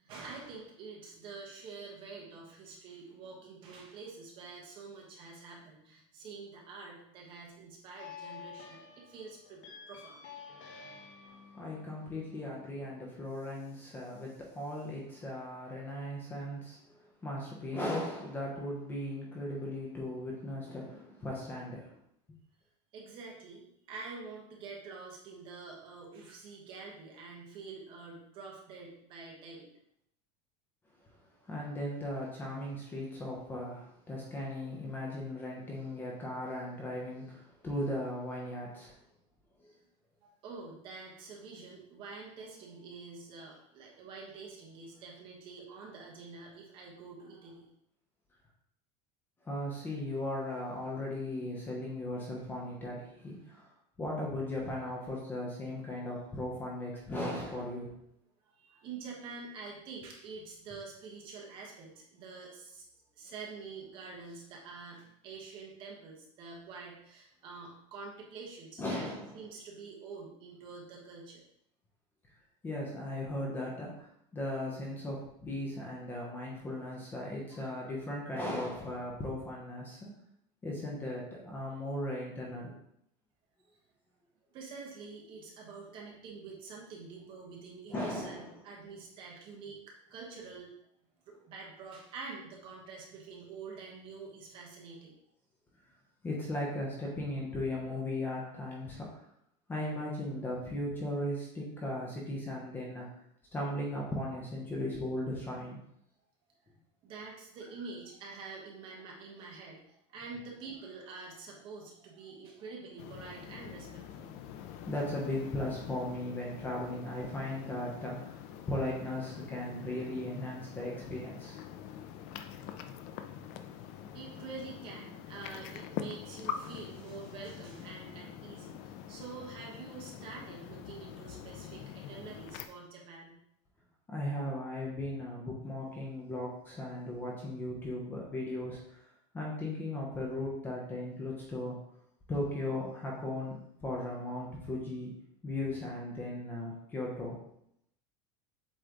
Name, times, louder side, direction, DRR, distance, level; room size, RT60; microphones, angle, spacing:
voice 1, 0.0-9.6 9.9-10.2 22.9-29.7 40.2-47.7 58.4-62.8 63.2-69.1 69.3-71.4 84.5-90.7 91.3-95.1 107.0-114.3 124.1-133.4, right 4 dB, 30° right, -1 dB, 1.4 m, -47 dB
sound 1, 8.0-13.1, left 6 dB, 90° left, 1.5 m, -50 dB
voice 2, 11.5-22.0 31.4-39.0 39.6-39.7 49.4-53.7 54.0-57.9 68.8-69.4 72.6-80.1 80.6-82.7 87.9-88.6 96.2-99.2 99.7-103.1 103.5-105.8 114.9-118.4 118.7-121.6 134.1-141.8 142.3-145.1 145.4-147.4, left 1 dB, 10° left, -3 dB, 0.9 m, -37 dB
sound 2, 113.0-132.7, left 9 dB, 40° left, 0.4 m, -45 dB
7.8 x 3.3 x 3.9 m, 0.74 s
supercardioid pair, 180°, 16 cm